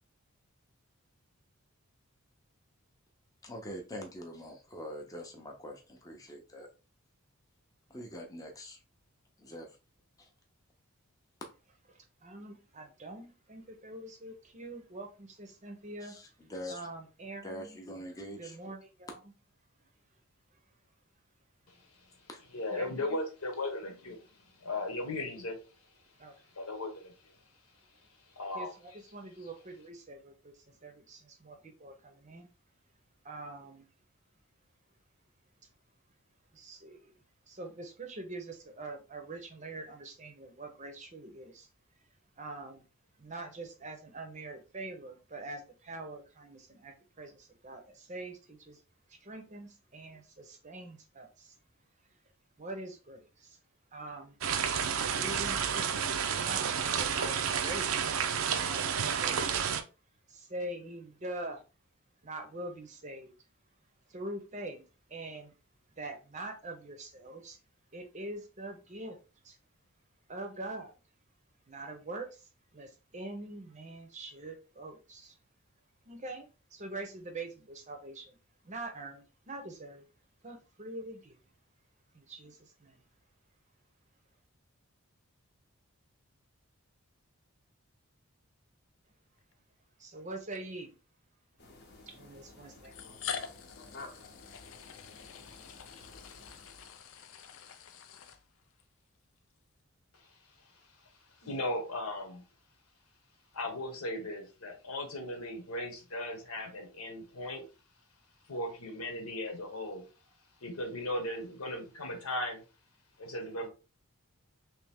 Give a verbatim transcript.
Okay, thank you, Ramon, for addressing my question. Appreciate that. Who you got next, Zeph? Um, I don't think that there was a queue. Welcome, Sis Cynthia. Dash, um, Aaron. Dash, you gonna engage? Good morning, y'all. Yeah, and there was there wasn't a queue. Uh, yeah, we hear you, Zeph. Oh. No, there wasn't a queue. Um, yes, I just want to do a quick reset real quick since every since more people are coming in. Um, let's see. So the scripture gives us a, a rich and layered understanding of what grace truly is. Um, not just as an unmerited favor, but as the power, kindness, and active presence of God that saves, teaches, strengthens, and sustains us. What is grace? Um, saved, not will be saved, through faith, and that not of yourselves, it is the gift of God, not of works, lest any man should boast. Okay? So grace is the basis of salvation, not earned, not deserved, but freely given. In Jesus' name. So what say ye on this Wednesday? You know, um, I will say this, that ultimately grace does have an end point for humanity as a whole, because we know there's going to come a time, it says,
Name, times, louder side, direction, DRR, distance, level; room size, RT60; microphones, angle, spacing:
voice 1, 3.4-6.7 7.9-8.8 9.4-9.7 10.2-10.3 16.0-16.9 17.4-18.6 22.3-22.4, equal, 15° left, 2 dB, 0.6 m, -44 dB
voice 2, 11.9-16.2 16.7-17.8 18.4-19.2 22.7-23.2 26.2-26.3 28.5-32.5 33.2-33.9 36.5-37.2 37.5-41.7 42.4-42.9 43.2-48.8 49.1-51.6 52.6-53.6 53.9-54.4 54.9-58.2 58.7-59.8 60.3-61.6 62.2-63.3 64.1-64.8 65.1-65.5 66.0-67.6 67.9-69.2 69.4-69.6 70.3-70.9 71.7-75.4 76.1-78.4 78.6-80.0 80.4-81.4 82.1-83.0 90.0-90.9 92.1-93.3, right 2 dB, 30° right, 5 dB, 0.6 m, -44 dB
voice 3, 22.5-25.6 26.5-27.4 28.3-28.7 100.1-100.2 101.4-102.4 103.5-107.6 108.5-110.1 110.6-112.6 113.2-113.7, left 1 dB, 80° left, 4 dB, 1.1 m, -37 dB
sound 1, 54.4-59.8, right 7 dB, 70° right, 0.5 m, -30 dB
sound 2, 89.4-89.5 90.6-90.7 91.8-91.9 92.8-98.8, left 7 dB, 65° left, 0.4 m, -45 dB
sound 3, 91.6-97.0, left 2 dB, 50° left, 0.8 m, -53 dB
3.4 x 2.9 x 3.5 m, 0.31 s
head